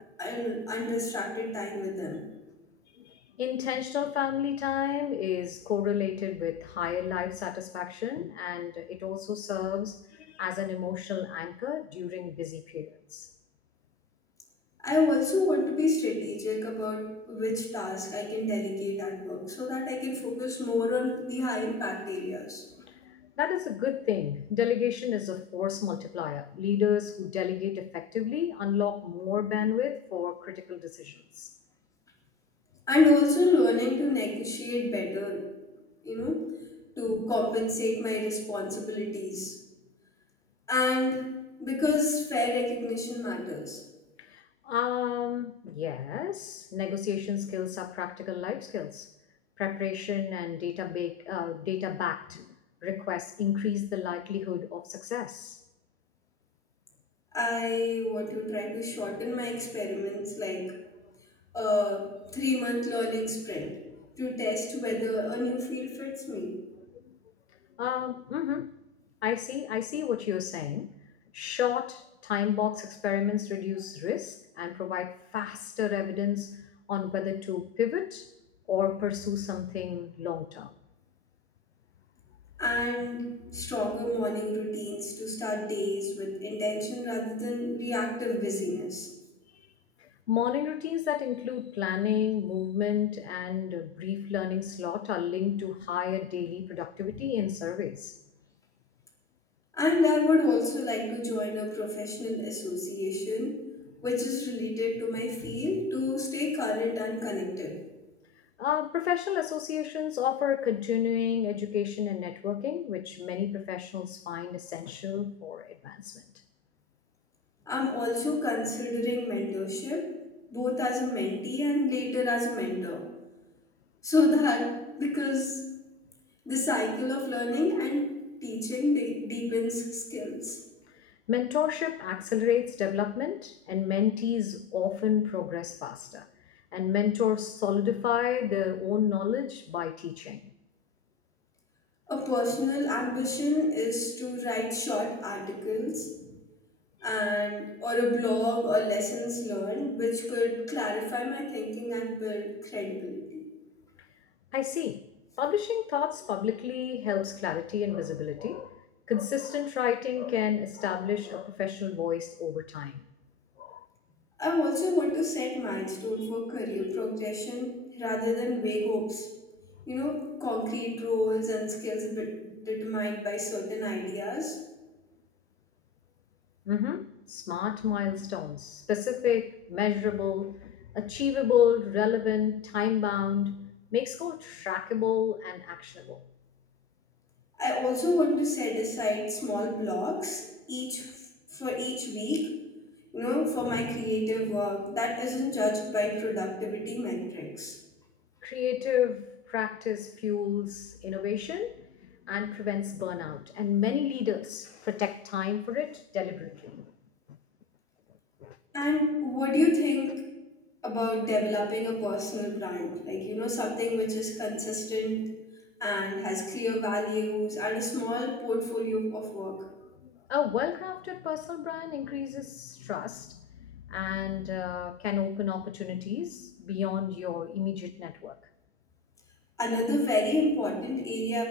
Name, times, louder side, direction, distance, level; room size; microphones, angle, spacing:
voice 1, 0.2-2.2 14.8-22.7 32.9-35.5 36.0-36.4 37.0-39.6 40.7-41.3 41.6-43.8 57.3-60.8 61.5-63.7 64.2-66.6 82.6-83.3 83.5-89.1 99.7-103.6 104.0-107.8 117.7-120.1 120.5-123.1 124.0-125.6 126.5-130.6 142.1-146.1 147.0-153.4 164.4-169.3 169.9-174.6 187.6-191.1 191.5-192.5 193.1-197.8 208.7-210.2 210.8-215.3 215.8-219.6 229.6-231.4, left 2 dB, 10° left, 3.8 m, -29 dB
voice 2, 2.9-13.3 22.8-31.5 44.2-49.2 49.6-52.5 52.8-55.6 67.0-67.2 67.8-68.7 69.2-70.9 71.3-78.3 78.7-80.7 89.5-89.7 90.0-98.2 108.6-116.4 130.9-140.4 147.1-147.3 154.0-154.1 154.5-155.1 155.4-163.0 163.6-163.9 166.2-166.3 166.7-167.0 176.7-186.3 198.4-206.9 208.4-208.6 220.3-228.4, left 10 dB, 85° left, 0.7 m, -31 dB
18.5 x 8.9 x 8.1 m
hypercardioid pair, 120°, 32 cm